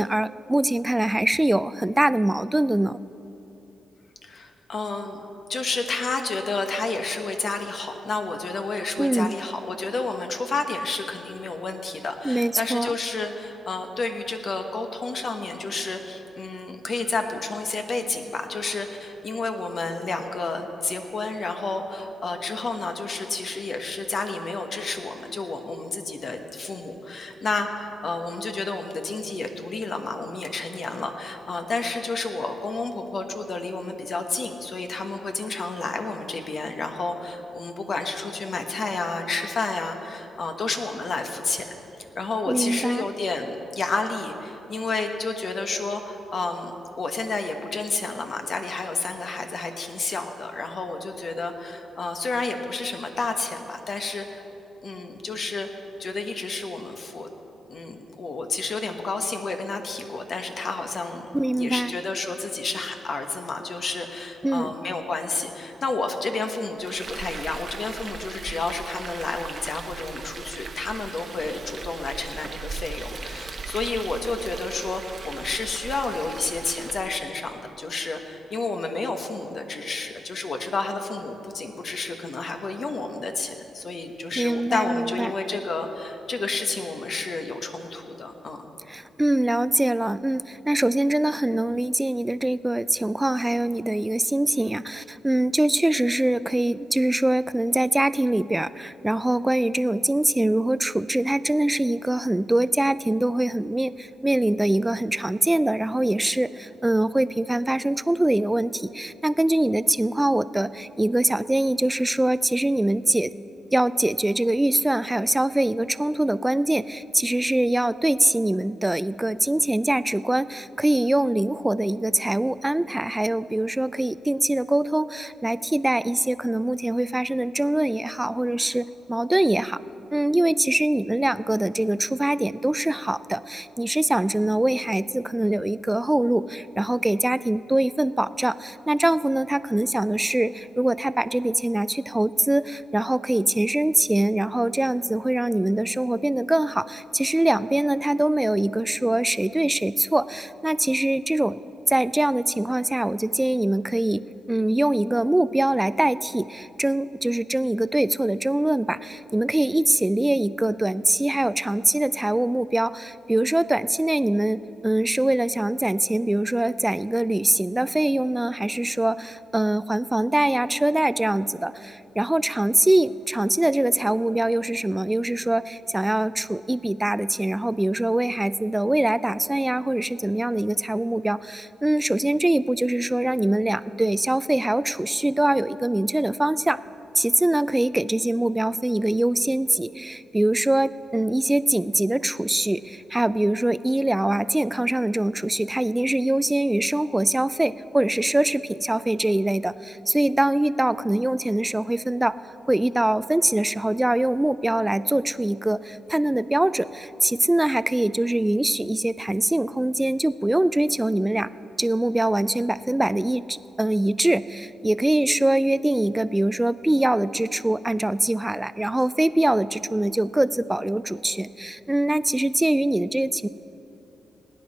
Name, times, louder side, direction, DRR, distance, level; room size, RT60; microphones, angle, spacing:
voice 1, 0.0-3.0 9.0-9.3 12.2-12.9 42.5-43.1 61.3-61.9 64.4-64.7 84.4-85.3 88.9-113.3 113.7-129.8 130.1-186.8 187.1-202.4 202.7-211.5 211.8-223.5, right 1 dB, 10° right, 16 dB, 0.3 m, -23 dB
voice 2, 4.2-5.2 5.5-41.6 42.1-46.7 47.0-54.4 54.8-57.3 57.7-61.3 61.6-88.7, left 3 dB, 55° left, 5 dB, 1.2 m, -30 dB
Frying (food), 66.8-77.1, right 4 dB, 50° right, 0.9 m, -38 dB
19.0 x 9.9 x 4.2 m, 3.0 s
cardioid pair, 85°, 0 cm